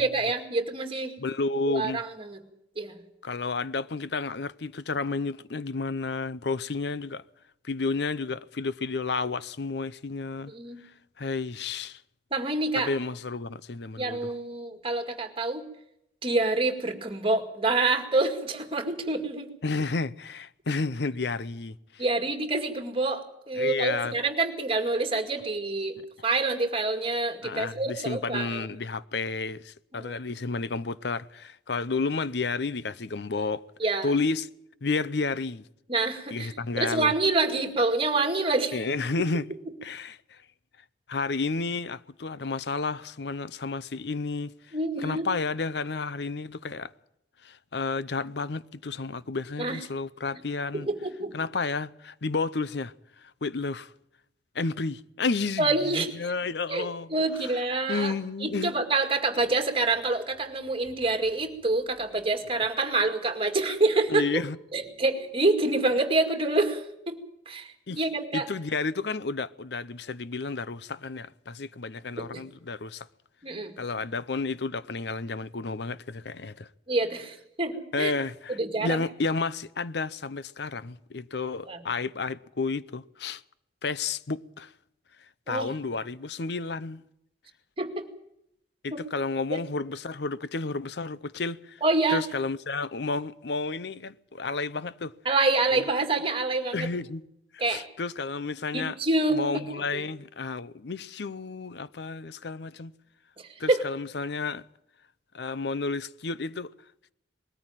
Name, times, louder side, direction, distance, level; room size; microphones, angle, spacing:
voice 1, 0.0-1.1 1.7-2.4 2.8-3.0 10.5-10.8 12.3-12.9 14.0-15.6 16.2-19.5 22.0-26.0 26.2-28.6 29.9-30.1 33.8-34.1 35.9-38.8 44.7-45.2 49.6-49.8 50.7-51.4 55.6-56.1 56.7-58.1 58.4-64.3 64.7-68.5 72.2-72.4 73.4-73.8 76.9-78.1 78.6-79.0 81.7-81.8 85.5-85.7 87.8-88.1 88.9-89.0 89.5-89.6 91.8-92.2 95.3-96.9 97.6-97.8 98.7-99.6 99.9-100.0 103.7-103.8, right 2 dB, 30° right, 2.2 m, -27 dB
voice 2, 1.2-2.0 3.2-7.2 7.6-10.5 11.2-12.0 12.8-14.3 19.6-22.0 23.6-24.2 27.4-33.7 34.0-34.5 34.8-35.6 36.3-37.1 38.7-39.5 39.8-40.4 41.1-46.9 47.4-50.9 51.3-52.9 53.2-53.9 54.5-55.7 55.9-57.1 57.4-57.5 57.9-58.7 64.1-64.6 67.9-68.1 68.3-73.1 73.8-76.7 77.9-83.4 83.8-84.7 85.5-87.0 88.8-91.8 92.1-95.1 95.7-95.8 96.7-97.2 97.5-99.0 99.3-102.9 103.6-104.6 105.3-106.7, left 4 dB, 65° left, 0.7 m, -31 dB
20.5 x 14.0 x 9.1 m
head